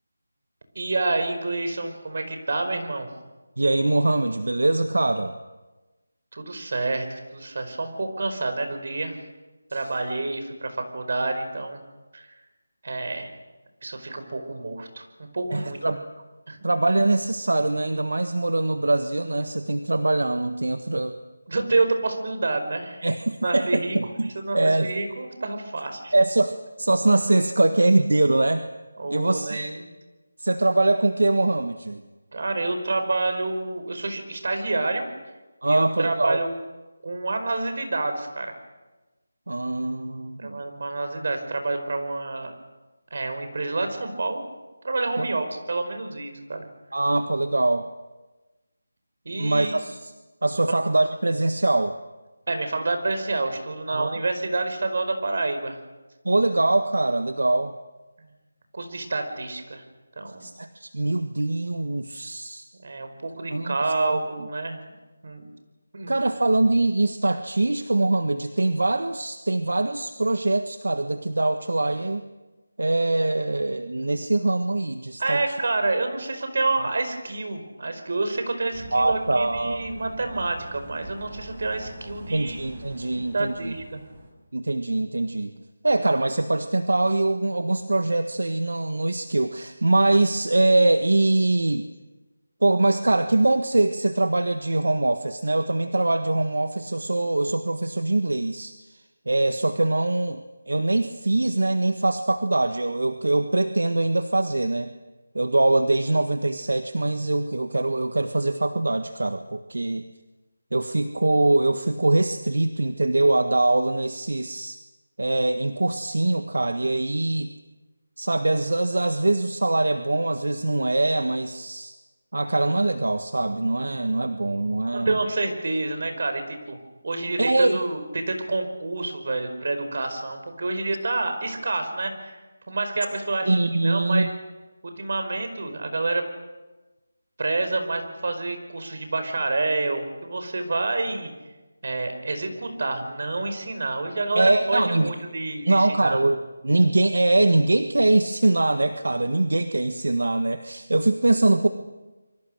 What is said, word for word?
E aí, Gleison, como é que tá, meu irmão? E aí, Mohamed, beleza, cara? Tudo certo, tudo certo. Só um pouco cansado, né, do dia. Trabalhei, fui pra faculdade, então, é, a pessoa fica um pouco morto. Um pouco É, muito, né? tra- trabalho é necessário, né? Ainda mais morando no Brasil, né? Você tem que trabalhar, não tem outra. Não tem outra possibilidade, né? Nascer rico, se eu nascesse É, rico, tava fácil. é só, só se nascesse qualquer herdeiro, né? E Ou, né? você, você trabalha com o quê, Mohamed? Cara, eu trabalho, eu sou estagiário e eu Ah, pô, legal. trabalho com análise de dados, cara. Ah, Trabalho com análise de dados, trabalho para uma É, uma empresa lá de São Paulo. Trabalha home office, pelo menos isso, cara. ah, pô, legal. Mas a, E s- a sua faculdade é presencial? é minha faculdade é presencial. Eu estudo na Ah, Universidade Estadual da Paraíba, pô, legal, cara, legal. curso de estatística. Então, Meu Deus! é um pouco de Nossa. cálculo, né? Hum, hum. Cara, falando em, em estatística, Mohamed, tem vários, tem vários projetos, cara, daqui da Outlier é, nesse ramo aí de É, estatística. cara, eu não sei se eu tenho a skill. A skill, eu sei que eu tenho a skill Ah, aqui tá. de matemática, mas eu não sei se eu tenho a skill Entendi, de entendi, entendi, estatística. entendi, entendi. É, cara, mas você pode tentar aí algum- alguns projetos aí no, no skill. Mas, é, e, pô, mas, cara, que bom que você, que você trabalha de home office, né? Eu também trabalho de home office, eu sou, eu sou professor de inglês. É, só que eu não, eu nem fiz, né? Nem faço faculdade. Eu, eu, eu pretendo ainda fazer, né? Eu dou aula desde noventa e sete, mas eu, eu quero, eu quero fazer faculdade, cara, porque eu fico, eu fico restrito, entendeu? A dar aula nesses, é, em cursinho, cara. E aí, sabe, às, às, às vezes o salário é bom, às vezes não é, mas, ah, cara, não é legal, sabe? Não é, não é bom, não Não tenho uma é. certeza, né, cara? E tipo, hoje em dia tem É, tanto, tem tanto concurso, velho, pra educação, porque hoje em dia tá escasso, né? Por mais que a pessoa ache que não, mas sim, ultimamente a galera preza mais por fazer cursos de bacharel, que você vai é, executar, não ensinar. Hoje a galera é, não, foge ninguém, muito de, de não, cara, ensinar. o- ninguém, é, ninguém quer ensinar, né, cara? Ninguém quer ensinar, né? Eu fico pensando, pô.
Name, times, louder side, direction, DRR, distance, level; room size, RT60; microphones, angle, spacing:
voice 1, 0.7-3.1 6.3-9.1 9.7-11.8 12.1-12.3 12.8-13.3 13.8-15.0 15.3-16.0 16.5-16.6 21.5-23.0 23.4-24.0 24.3-26.1 29.0-29.8 32.3-35.1 35.6-36.5 37.0-38.5 40.4-42.5 43.1-44.4 44.8-46.6 49.2-49.8 52.5-55.8 58.7-59.8 60.2-60.5 62.8-64.8 65.2-65.5 65.9-66.1 75.2-82.6 83.3-84.0 124.9-126.8 127.0-132.4 132.7-133.5 133.8-134.3 135.0-136.2 137.4-141.3 141.8-146.2, right 2 dB, 55° right, 7 dB, 4.9 m, -28 dB
voice 2, 3.6-5.4 9.7-9.8 15.5-16.0 16.6-21.1 23.0-24.9 26.1-28.6 29.1-29.8 30.4-32.0 35.6-36.4 39.5-40.6 45.2-45.3 46.9-47.9 49.4-50.1 50.4-51.9 53.9-54.1 56.2-57.7 60.4-62.7 63.5-63.8 66.1-72.2 72.8-75.6 78.9-79.8 82.3-83.7 84.5-85.5 85.8-91.9 92.6-99.0 99.3-104.9 105.3-110.1 110.7-114.8 115.2-117.5 118.2-121.9 122.3-125.2 127.4-127.8 133.5-134.3 144.3-145.1 145.6-151.7, right 2 dB, 80° right, 8 dB, 1.4 m, -23 dB
sound 1, 78.7-84.3, right 2 dB, 25° right, 6.7 m, -43 dB
27.5 x 23.5 x 6.6 m, 1.2 s
figure-of-eight pair, 165°, 0 cm